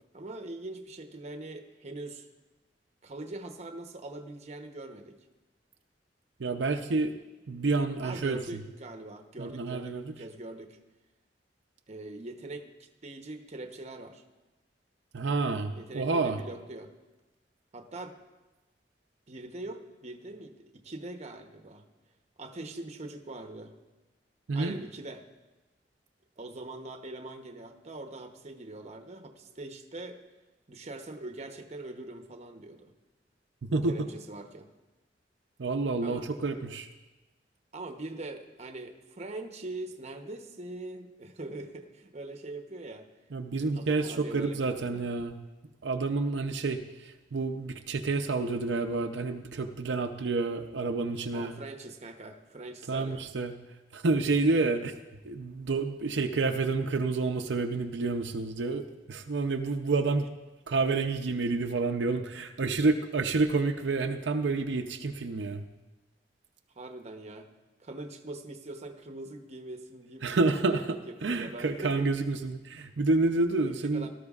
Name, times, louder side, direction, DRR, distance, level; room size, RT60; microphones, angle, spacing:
voice 1, 0.1-2.3 3.0-5.2 8.0-10.8 11.9-12.7 13.0-14.2 15.7-16.9 17.7-18.2 19.3-21.8 22.4-23.7 24.5-25.3 26.4-30.2 30.7-32.9 33.8-34.7 36.0-36.3 37.7-43.0 43.7-45.0 51.3-53.3 54.4-54.7 62.8-62.9 66.8-67.5 67.8-72.1 73.6-74.1, right 2 dB, 40° right, 6 dB, 0.9 m, -42 dB
voice 2, 6.4-7.1 7.5-8.6 9.4-10.1 15.1-16.4 24.5-24.8 33.6-34.0 35.6-36.9 43.3-45.4 45.8-51.5 52.9-53.5 53.9-54.9 55.2-60.3 60.7-65.6 70.2-71.0 71.2-74.1, right 3 dB, 75° right, 5 dB, 0.6 m, -29 dB
18.5 x 13.0 x 2.4 m, 1.1 s
head